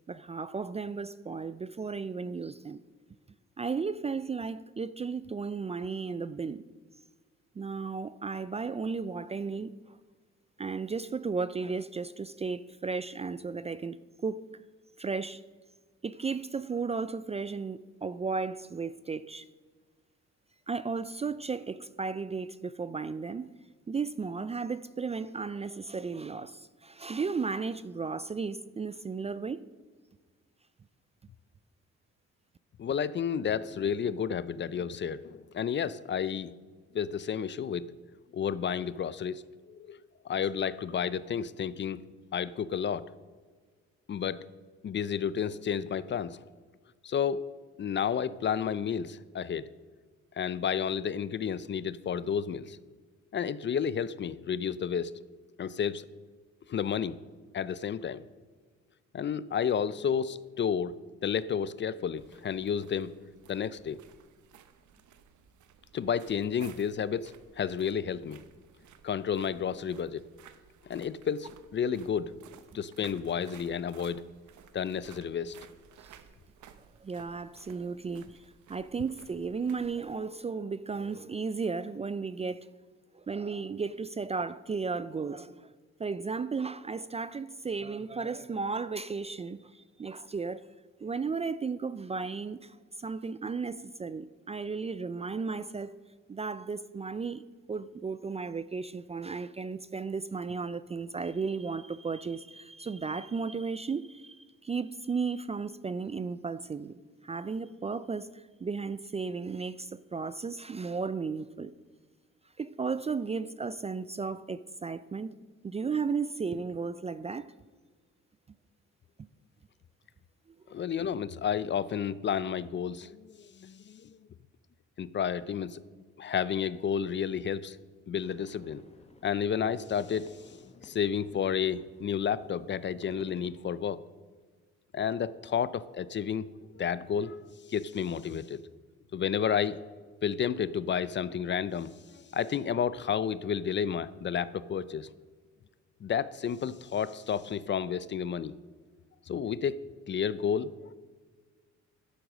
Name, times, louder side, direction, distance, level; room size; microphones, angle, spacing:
voice 1, 0.1-2.8 3.6-6.6 7.6-10.0 10.6-14.5 15.0-15.4 16.0-19.5 20.7-23.5 23.9-29.6 76.0-76.1 77.0-78.4 78.7-82.7 83.1-85.7 86.0-90.6 91.0-95.9 96.3-97.4 97.7-106.9 107.2-111.7 112.6-115.3 115.6-117.5 119.2-119.3, right 5 dB, 20° right, 0.3 m, -34 dB
voice 2, 32.8-36.5 36.9-37.9 38.3-39.4 39.7-40.0 40.2-42.0 42.3-43.1 44.1-44.5 44.8-46.4 47.0-47.5 47.8-49.7 50.3-52.8 53.3-55.1 55.6-56.1 56.7-57.2 57.5-58.2 59.1-60.9 61.2-63.1 63.5-64.0 65.9-68.4 69.0-70.2 70.8-72.4 72.7-74.2 74.7-75.6 120.7-124.2 125.0-125.8 126.2-127.8 128.1-128.8 129.2-134.0 134.9-136.5 136.7-137.4 137.7-138.6 139.1-139.8 140.2-145.1 146.0-148.5 149.3-149.8 150.1-150.9, left 7 dB, 40° left, 0.5 m, -31 dB
sound 1, 62.2-80.1, right 8 dB, 75° right, 1.0 m, -57 dB
sound 2, 128.2-133.5, left 3 dB, 20° left, 1.0 m, -56 dB
11.5 x 8.0 x 6.1 m
cardioid pair, 90°, 30 cm